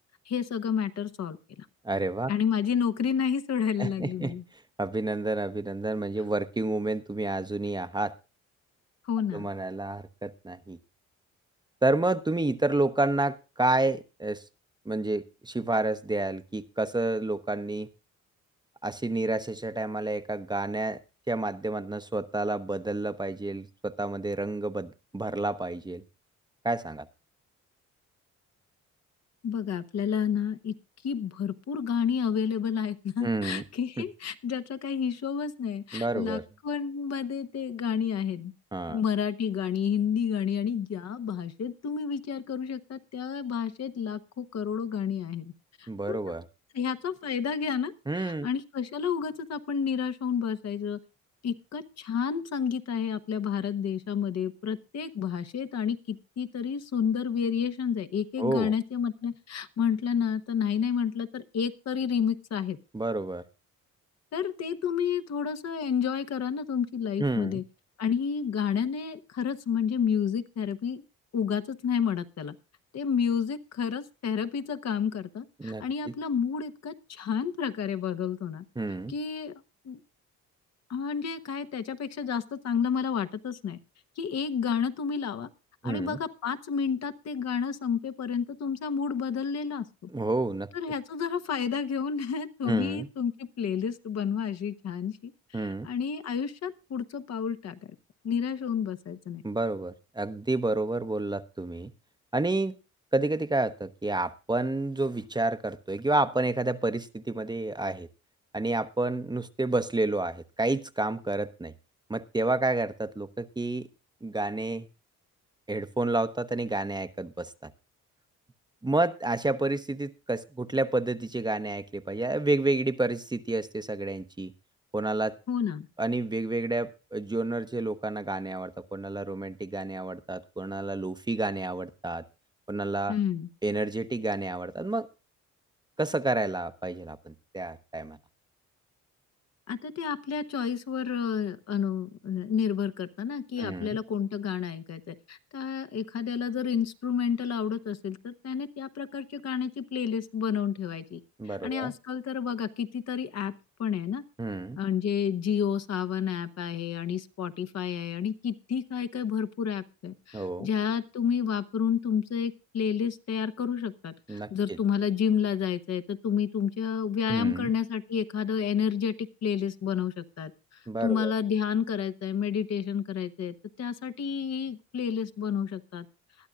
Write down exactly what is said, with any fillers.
हे सगळं matter solve केला अरे वाह! आणि माझी नोकरी नाही सोडायला लागली मला. अभिनंदन, अभिनंदन. म्हणजे वर्किंग वुमन तुम्ही अजूनही आहात, हो असं ना. म्हणायला हरकत नाही. तर मग तुम्ही इतर लोकांना काय अ, म्हणजे शिफारस द्याल, की कसं लोकांनी अशी निराशेच्या टायमाला एका गाण्याच्या माध्यमातून स्वतःला बदललं पाहिजे, स्वतःमध्ये रंग बद भरला पाहिजे? काय सांगाल? बघा, आपल्याला ना इतकी भरपूर गाणी अवेलेबल आहेत ना, हं. की ज्याचा काही हिशोबच नाही. बरोबर. लाखोंमध्ये ते गाणी आहेत. हां. मराठी गाणी, हिंदी गाणी आणि ज्या भाषेत तुम्ही विचार करू शकता, त्या भाषेत लाखो, करोडो गाणी आहेत. तर मग बरोबर. ह्याचा फायदा घ्या ना हं. आणि कशाला उगाचच आपण निराश होऊन बसायचं. इतकं छान संगीत आहे आपल्या भारत देशामध्ये. प्रत्येक भाषेत आणि कितीतरी सुंदर व्हेरिएशन्स आहे. एक-एक हो. गाण्याचे म्हटलं म्हटलं ना, तर नाही, नाही म्हटलं तर एक तरी रिमिक्स आहेत. बरोबर. तर ते तुम्ही थोडंसं एन्जॉय करा ना तुमची हं. लाईफमध्ये आणि गाण्याने खरंच म्हणजे म्युझिक थेरपी उगाचच नाही म्हणत त्याला. ते म्युझिक खरंच थेरपीचं काम करतं आणि नक्कीच. आपला मूड इतका छान प्रकारे बदलतो ना, हं. की म्हणजे काय त्याच्यापेक्षा जास्त चांगलं मला वाटतच नाही, की एक गाणं तुम्ही लावा आणि हं. बघा पाच मिनिटात ते गाणं संपेपर्यंत तुमचा मूड बदललेला असतो. हो, तर नक्कीच. ह्याचा जरा फायदा घेऊन तुम्ही हं. तुमची प्लेलिस्ट बनवा अशी छानशी हं. आणि आयुष्यात पुढचं पाऊल टाकायचं. निराश होऊन बसायचं नाही. बरोबर. अगदी बरोबर बोललात तुम्ही. आणि कधी-कधी काय होतं, की आपण जो विचार करतोय किंवा आपण एखाद्या परिस्थितीमध्ये आहेत आणि आपण नुसते बसलेलो आहेत, काहीच काम करत नाही. मग तेव्हा काय करतात लोकं, की गाणे हेडफोन लावतात आणि गाणे ऐकत बसतात. मग अशा परिस्थितीत कस कुठल्या पद्धतीचे गाणे ऐकले पाहिजे? वेगवेगळी परिस्थिती असते सगळ्यांची. कोणाला हो ना. आणि वेगवेगळ्या जॉनरचे लोकांना गाणे आवडतात. कोणाला रोमॅन्टिक गाणे आवडतात, कोणाला लोफी गाणे आवडतात, कोणाला हं. एनर्जेटिक गाणे आवडतात. मग कसं करायला पाहिजे आपण त्या टायमाला? आता ते आपल्या चॉईसवर अ, अनु निर्भर करतं ना, की हं, आपल्याला कोणतं गाणं ऐकायचंय. तर एखाद्याला जर इन्स्ट्रुमेंटल आवडत असेल, तर त्याने त्या प्रकारच्या गाण्याची प्लेलिस्ट बनवून ठेवायची. आणि बरोबर. आजकाल तर बघा कितीतरी ॲप्स पण आहे ना, हं, म्हणजे जिओ सावन ॲप आहे आणि Spotify आहे आणि किती काय-काय भरपूर ॲप्स आहेत, हो. ज्या तुम्ही वापरून तुमचं एक प्लेलिस्ट तयार करू शकतात. जर नक्कीच. तुम्हाला जिमला जायचंय, तर तुम्ही तुमच्या व्यायाम हं, करण्यासाठी एखादं एनर्जेटिक प्लेलिस्ट बनवू शकतात. बरोबर. तुम्हाला ध्यान करायचंय, मेडिटेशन करायचंय, तर त्यासाठी ही प्लेलिस्ट बनवू शकतात.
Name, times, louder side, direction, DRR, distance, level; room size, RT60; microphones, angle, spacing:
voice 1, 0.3-1.7 2.3-4.4 9.0-9.5 29.4-30.8 31.0-38.5 38.9-45.5 45.8-46.3 46.7-51.0 51.4-62.8 64.3-67.6 68.0-71.0 71.3-72.6 72.9-78.6 79.1-80.0 80.9-83.8 84.2-85.5 85.8-90.1 90.7-97.9 98.2-99.4 125.5-125.9 133.1-133.5 139.7-153.5 153.8-154.2 154.8-176.1, left 7 dB, 60° left, 9 dB, 1.1 m, -30 dB
voice 2, 1.8-2.3 3.8-4.3 4.8-8.1 9.3-10.8 11.8-14.4 14.8-17.9 18.8-21.0 21.3-26.0 26.6-27.1 33.2-33.6 34.0-34.1 35.9-36.4 38.7-39.0 45.9-46.4 48.1-48.5 58.4-58.7 62.9-63.4 67.2-67.6 75.6-76.1 78.8-79.1 85.8-86.2 90.1-90.7 92.6-93.1 95.5-95.9 99.4-101.9 102.3-102.7 103.1-108.1 108.5-111.7 112.1-113.9 114.2-114.9 115.7-117.7 118.8-124.5 124.9-125.3 126.0-132.2 132.7-133.1 133.6-135.1 136.0-138.2 143.6-144.0 151.4-151.9 154.4-154.8 160.3-160.7 164.3-164.8 167.3-167.7 170.9-171.3, right 2 dB, 15° right, 10 dB, 0.8 m, -29 dB
21.0 x 12.0 x 2.4 m, 0.30 s
cardioid pair, 90°, 30 cm